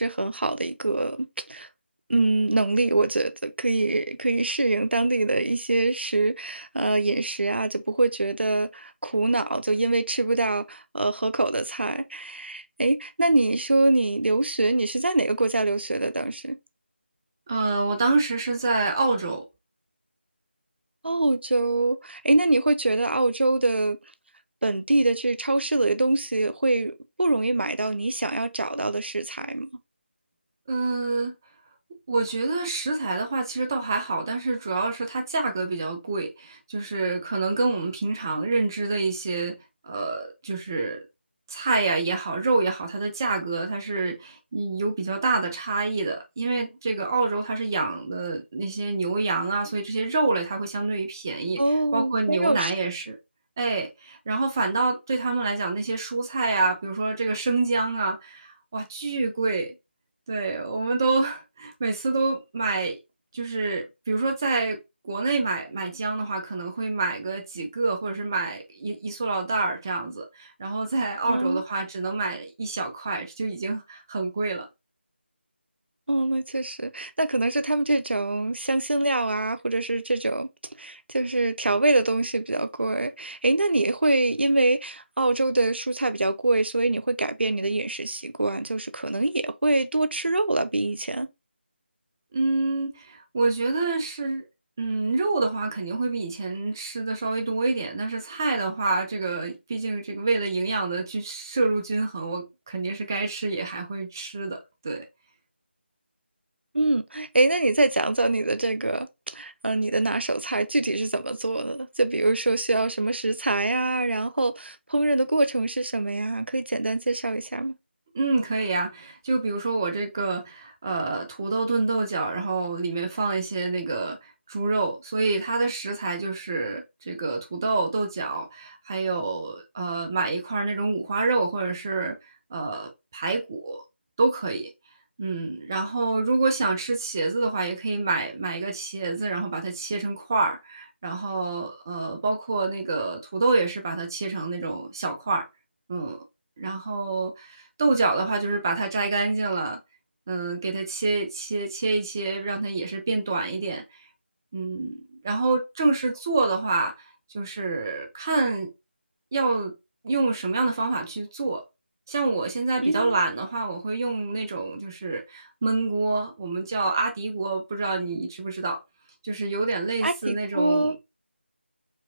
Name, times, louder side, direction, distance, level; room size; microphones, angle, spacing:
voice 1, 0.0-1.7 2.1-16.6 21.0-24.0 24.6-29.7 51.6-52.7 71.3-71.6 76.1-80.5 80.8-91.3 106.7-117.7 162.8-163.2 170.0-171.0, right 2 dB, 65° right, 0.6 m, -24 dB
voice 2, 17.5-19.4 30.7-31.3 32.1-39.6 39.8-41.0 41.5-51.6 51.9-53.2 53.6-59.7 60.3-63.0 63.3-64.8 65.0-74.7 92.3-94.4 94.8-104.6 104.8-105.0 118.1-132.1 132.5-133.8 134.2-134.7 135.2-145.5 145.9-146.2 146.6-149.8 150.3-153.8 154.5-157.1 157.3-158.7 159.3-159.7 160.0-161.6 162.1-168.8 169.2-171.0, right 3 dB, 15° right, 0.4 m, -27 dB
4.5 x 2.7 x 2.6 m
figure-of-eight pair, 160°, 6 cm